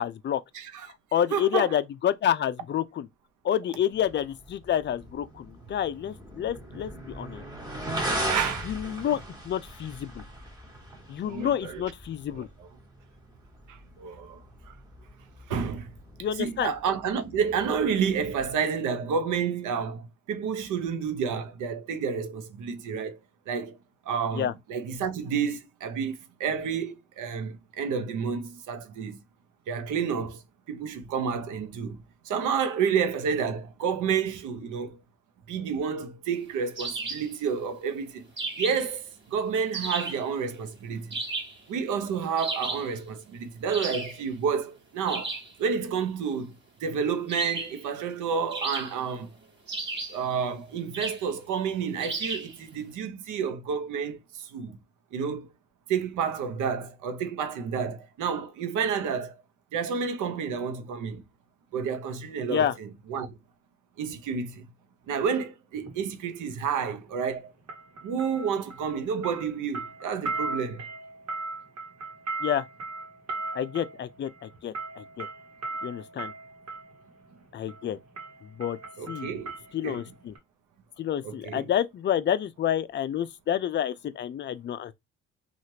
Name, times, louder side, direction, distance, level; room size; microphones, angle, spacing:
voice 1, 0.0-0.4 1.1-3.1 3.4-7.4 8.6-10.2 11.1-12.5 16.2-16.7 24.3-24.5 62.5-62.7 72.4-72.6 73.5-75.3 75.8-76.3 77.5-78.0 78.4-78.8 79.1-79.3 79.7-80.3 81.0-84.9, left 10 dB, 40° left, 0.4 m, -29 dB
voice 2, 0.5-0.9 1.3-1.7 7.8-7.9 8.3-8.7 9.0-9.1 11.2-11.8 12.3-12.7 13.7-14.4 14.7-14.8 15.5-15.9 16.4-23.2 23.5-23.8 24.1-29.2 29.7-30.4 30.7-32.0 32.2-35.0 35.5-38.2 38.6-41.2 41.7-46.5 46.8-49.3 50.1-54.8 55.1-55.5 55.9-59.4 59.7-61.2 61.7-63.3 64.0-64.6 65.1-67.5 68.0-70.8 79.0-79.5 79.8-80.0 81.2-81.7, right 6 dB, 80° right, 0.7 m, -30 dB
sound 1, 3.9-18.5, right 1 dB, 15° right, 1.2 m, -39 dB
sound 2, 36.8-37.3 38.4-39.0 39.7-40.3 41.1-41.6 42.4-42.9 43.7-44.2 45.1-45.5 47.3-47.8 48.5-49.2 49.7-50.3 50.9-51.3 52.0-52.5, right 3 dB, 35° right, 1.4 m, -34 dB
sound 3, 65.7-66.0 67.7-69.0 69.2-76.9 77.7-77.9 78.2-80.1 80.4-80.5, right 3 dB, 60° right, 1.2 m, -37 dB
3.0 x 2.4 x 2.7 m
cardioid pair, 90°, 30 cm